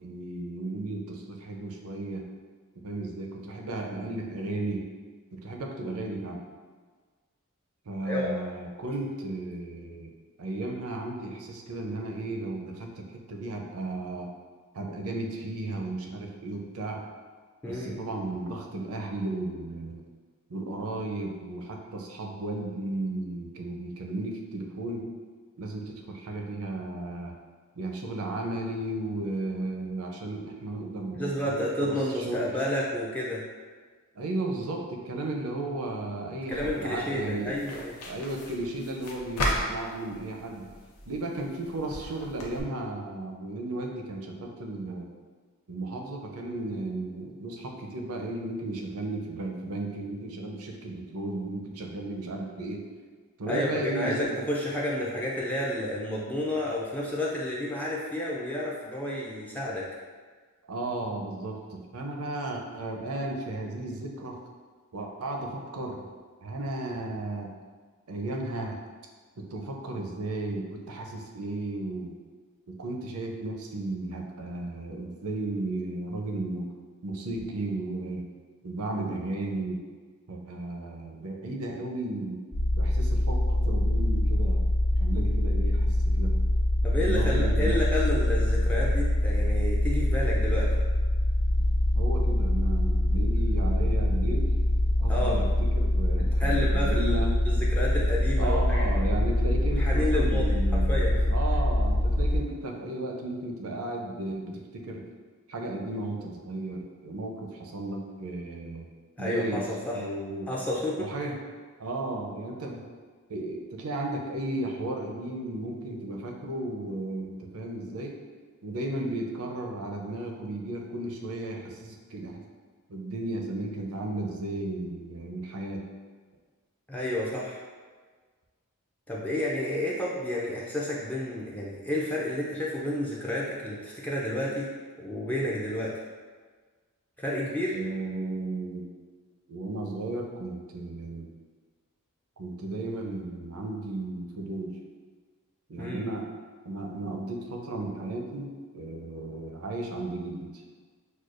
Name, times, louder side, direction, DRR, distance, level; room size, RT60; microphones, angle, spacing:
voice 1, 0.0-2.2 2.8-4.9 5.3-6.4 7.9-10.1 10.4-14.3 14.7-17.0 17.6-20.0 20.5-25.1 25.6-27.3 27.8-32.5 34.1-37.6 38.1-40.7 41.1-45.1 45.7-52.9 53.4-54.3 60.7-64.4 64.9-66.1 66.4-67.5 68.1-68.8 69.4-72.1 72.7-76.7 77.0-78.3 78.6-79.8 80.3-82.4 82.7-84.6 85.0-86.4 87.0-87.8 91.9-94.5 95.0-97.3 98.4-100.9 101.3-105.1 105.5-108.8 109.2-110.5 111.0-111.4 111.8-112.8 113.3-118.1 118.6-122.4 122.9-125.8 137.7-138.9 139.5-141.3 142.4-144.8 145.7-146.3 146.6-150.6, right 2 dB, 75° right, 1 dB, 0.6 m, -34 dB
voice 2, 17.6-18.0 31.1-33.4 36.5-37.9 53.5-59.9 86.8-90.7 95.1-95.3 96.2-98.9 99.7-101.2 109.2-110.0 110.5-111.1 126.9-127.6 129.1-134.7 135.0-136.0 137.2-137.8 145.8-146.1, left 1 dB, 5° left, -5 dB, 0.4 m, -31 dB
sound 1, 36.5-42.6, left 1 dB, 90° left, 0.7 m, -36 dB
sound 2, 82.5-102.4, left 1 dB, 30° left, 1.0 m, -24 dB
6.2 x 2.3 x 2.5 m, 1.5 s
head